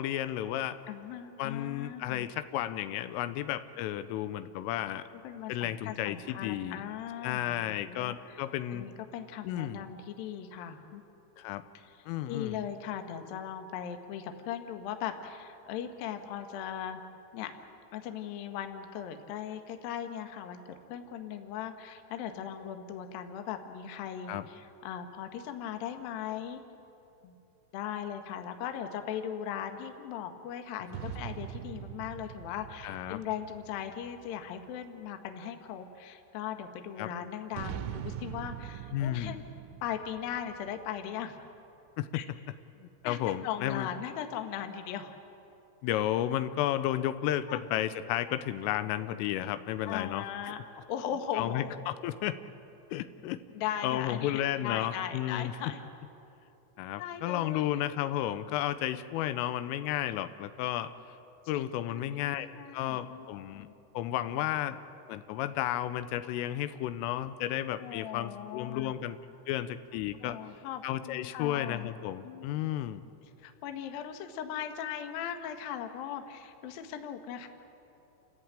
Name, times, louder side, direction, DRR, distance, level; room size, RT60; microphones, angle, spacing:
voice 1, 0.0-0.8 1.4-5.0 5.5-6.8 7.2-8.9 9.4-9.8 11.4-11.6 12.1-12.6 24.3-24.5 32.8-33.2 37.0-37.1 38.9-39.4 42.0-42.1 42.8-43.9 45.8-50.3 51.3-52.4 52.9-53.4 53.8-55.5 56.8-60.9 61.5-62.5 62.7-63.7 63.9-64.8 65.1-69.2 69.5-70.4 70.8-73.0, left 12 dB, 85° left, 11 dB, 3.3 m, -33 dB
voice 2, 0.9-2.3 5.2-8.4 8.7-11.0 11.7-11.9 12.3-17.0 17.3-17.5 17.9-26.6 27.2-27.3 27.7-39.4 39.8-41.4 42.1-42.3 43.0-45.1 47.5-47.6 49.9-50.6 50.9-51.7 53.5-55.8 57.0-57.9 61.5-63.3 63.6-63.7 67.8-68.9 70.2-71.9 72.2-72.6 73.4-77.5, left 9 dB, 70° left, 7 dB, 2.3 m, -39 dB
sound 1, 30.9-34.6 37.5-41.3, right 11 dB, 80° right, 3.0 m, -43 dB
29.5 x 14.5 x 8.9 m, 2.8 s
omnidirectional pair, 5.8 m